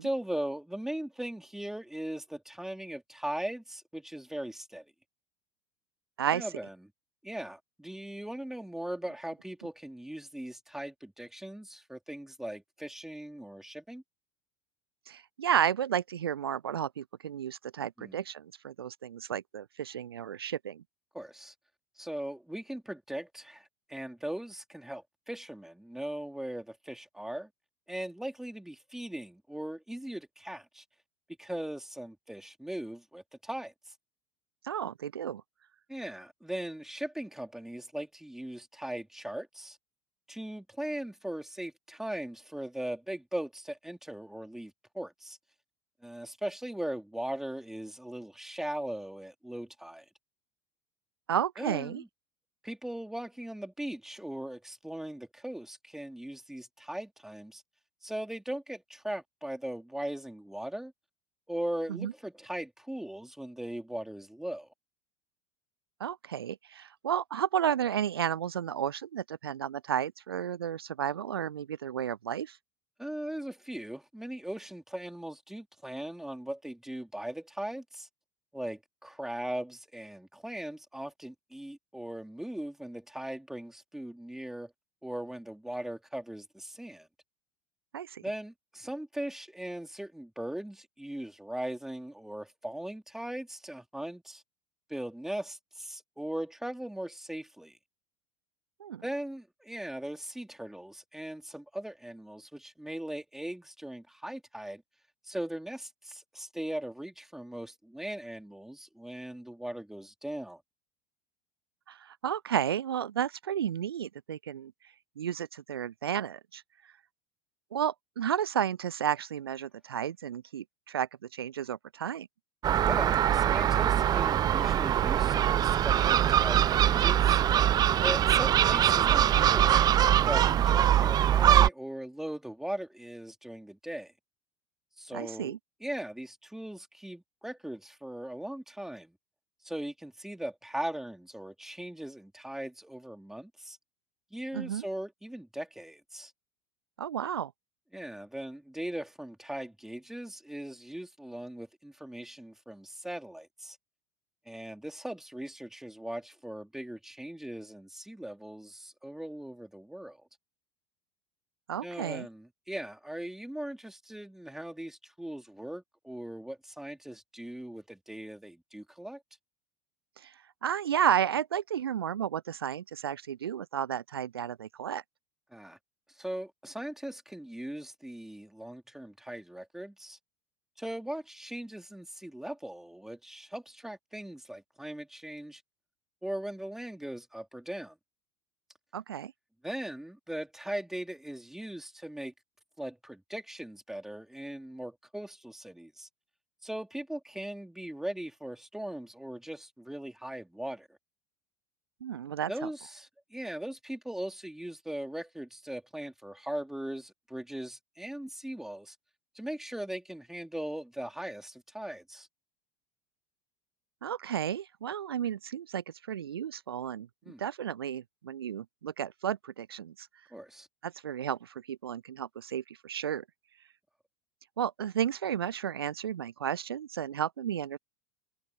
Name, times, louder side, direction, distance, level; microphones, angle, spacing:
voice 1, 0.0-4.8 6.3-6.8 7.2-14.0 18.0-18.2 21.1-21.5 22.0-27.5 27.9-30.8 31.4-33.7 35.9-39.8 40.3-45.4 46.0-50.0 51.6-52.1 52.6-57.6 58.0-60.9 61.5-64.7 73.0-78.1 78.5-84.7 85.0-87.1 88.2-94.4 94.9-97.8 99.0-104.8 105.3-110.6 122.9-127.4 128.0-129.8 130.2-134.1 135.0-135.6 135.8-139.1 139.6-143.8 144.3-146.3 147.9-153.8 154.5-160.2 161.8-169.2 175.5-175.8 176.2-180.2 180.8-185.6 186.2-187.9 189.6-192.3 192.8-196.1 196.6-200.9 202.5-209.0 209.3-212.3 217.2-217.4 220.3-220.7, right 1 dB, 5° right, 4.0 m, -39 dB
voice 2, 15.1-20.8 34.6-35.4 51.3-52.0 61.9-62.1 66.0-72.6 87.9-88.2 98.8-99.0 111.9-114.7 115.2-116.6 117.7-122.3 135.1-135.6 144.5-144.8 147.0-147.5 161.7-162.3 170.2-170.3 170.6-175.0 188.9-189.3 202.0-202.7 214.0-217.1 217.4-220.1 220.8-223.2 224.6-227.8, right 9 dB, 70° right, 0.7 m, -32 dB
Gull seagull, 122.6-131.7, right 11 dB, 30° right, 1.0 m, -23 dB
figure-of-eight pair, 80°, 13 cm